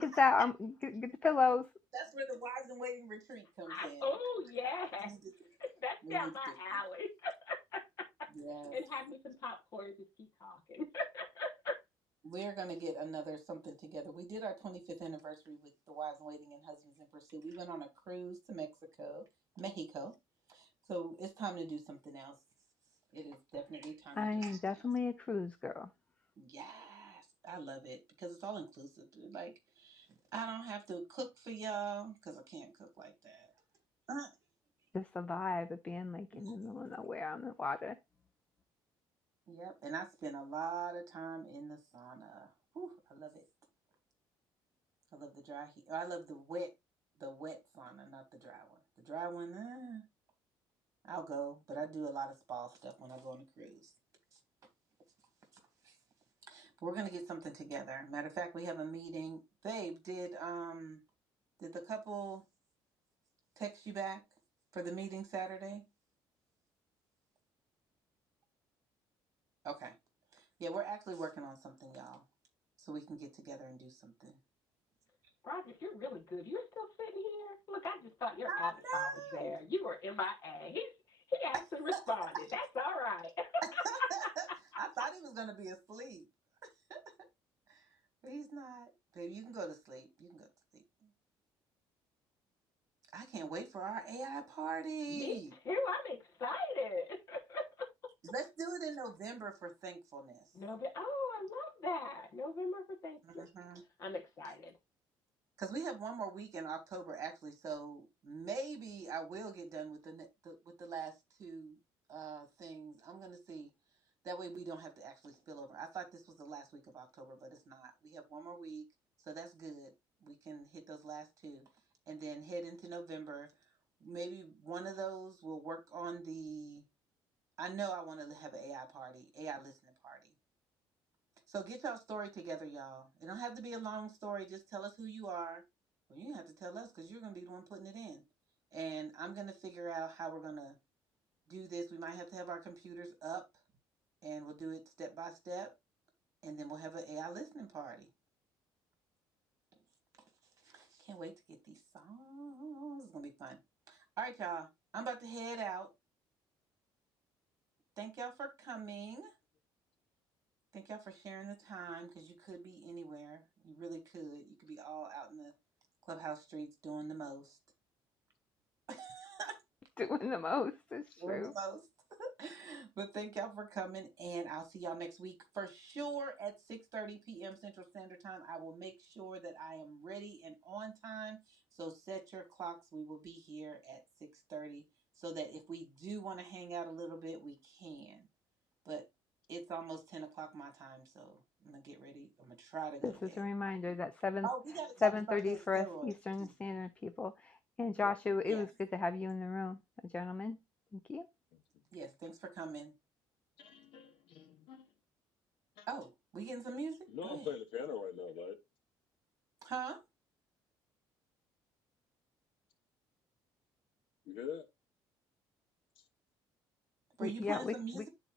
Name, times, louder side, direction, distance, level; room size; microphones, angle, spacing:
voice 1, 0.0-1.7 24.2-25.9 34.9-38.0 170.0-171.5 193.0-194.5 195.0-199.8 200.1-200.6 200.9-201.3 217.2-217.7, left 4 dB, 15° left, 0.3 m, -35 dB
voice 2, 1.9-4.1 5.0-5.3 6.0-6.8 8.3-8.8 12.2-18.7 19.0-19.2 19.5-20.1 20.5-22.3 23.1-24.8 26.4-33.5 34.1-34.3 36.3-36.5 39.5-43.4 45.1-46.7 47.2-50.0 51.0-53.9 54.3-54.4 55.8-56.0 56.5-61.0 61.6-62.4 63.6-64.2 64.7-65.8 69.6-69.9 70.3-72.2 72.8-74.4 78.5-79.5 81.9-82.0 83.8-84.4 84.8-86.3 86.6-87.0 87.7-87.9 88.2-90.5 90.7-91.1 93.1-95.5 98.2-100.5 103.2-103.8 105.6-111.8 112.1-113.7 114.2-118.8 119.2-119.9 120.2-121.6 122.1-123.5 124.0-126.8 127.6-130.3 131.5-135.6 136.1-138.2 138.7-140.8 141.5-143.4 144.2-145.7 146.4-148.1 150.6-153.6 153.9-154.7 154.9-155.9 158.0-159.3 160.7-165.5 166.0-167.6 168.9-169.6 171.2-184.8 185.2-188.3 188.8-189.0 189.5-193.4 194.4-196.5 198.5-198.7 201.9-202.9 205.9-207.5 209.6-210.0 217.2-218.1, right 5 dB, 35° right, 1.6 m, -44 dB
voice 3, 3.7-5.1 5.6-8.1 8.7-11.8 75.4-84.1 95.1-95.4 95.6-97.9 100.5-103.5 104.0-104.7, left 3 dB, 35° left, 1.1 m, -40 dB
voice 4, 203.6-204.9 205.8-205.9 207.1-208.6 214.3-214.7 216.0-216.1, left 7 dB, 75° left, 1.0 m, -43 dB
11.0 x 4.0 x 2.3 m
cardioid pair, 175°, 9 cm